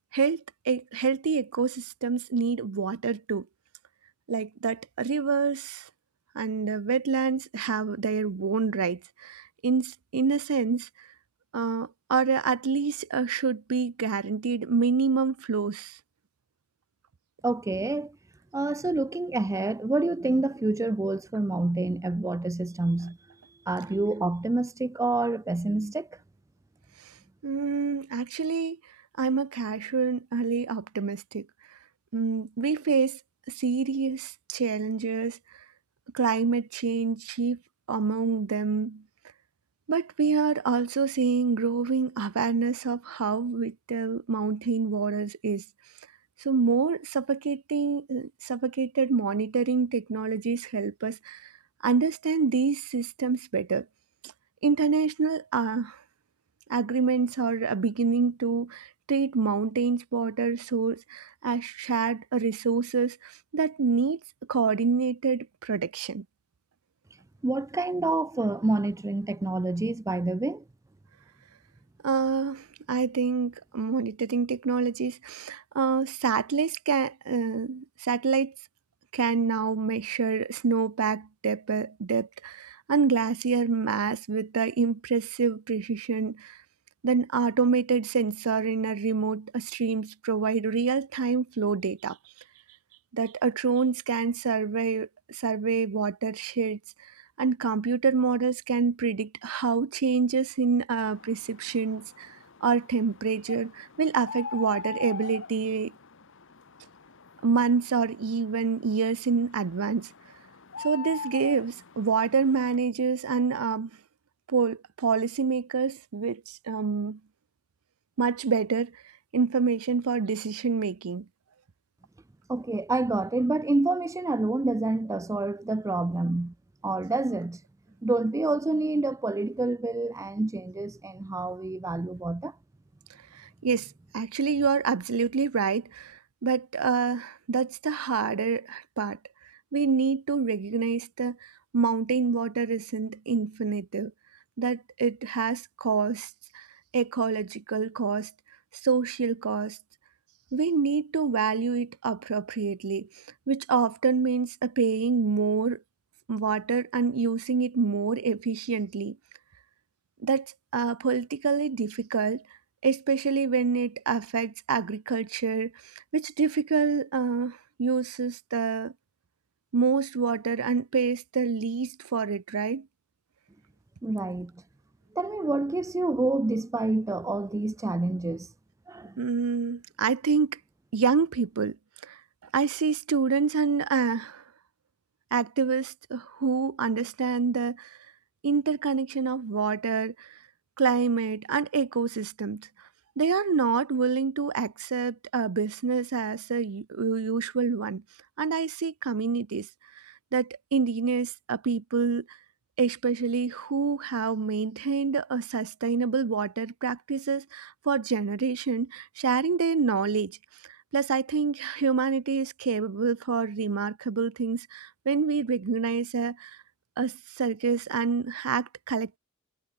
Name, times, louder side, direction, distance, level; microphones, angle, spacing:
voice 1, 0.1-3.5 4.3-5.9 6.3-10.9 11.5-16.0 27.4-28.8 29.2-31.5 32.1-33.2 33.5-35.4 36.1-37.6 37.9-39.0 39.9-45.6 46.4-51.4 51.8-53.9 54.2-54.3 54.6-56.0 56.7-64.2 64.5-66.2 72.0-78.5 79.1-86.6 87.0-92.2 93.1-97.1 97.4-102.4 102.6-105.9 107.4-110.1 110.8-113.9 114.5-117.2 118.2-118.9 119.3-121.3 133.3-133.9 134.1-139.2 139.7-144.1 144.6-146.3 146.5-146.7 146.9-148.3 148.8-149.8 150.5-153.1 153.5-155.8 156.3-159.2 160.2-162.4 162.8-165.7 166.1-168.9 169.7-172.9 179.2-180.6 180.9-181.8 182.0-182.2 182.5-184.4 185.3-188.0 188.4-190.3 190.8-192.7 193.2-198.0 198.4-199.7 200.3-202.2 202.8-210.3 210.9-216.5 217.0-219.2, right 5 dB, 75° right, 0.6 m, -27 dB
voice 2, 17.4-18.2 18.5-23.2 23.7-26.2 67.4-70.6 122.5-126.5 126.8-127.6 128.0-132.6 174.0-174.5 175.2-178.5 178.9-179.1, right 2 dB, 15° right, 0.3 m, -28 dB
sound 1, 101.0-112.8, left 5 dB, 60° left, 1.6 m, -42 dB
head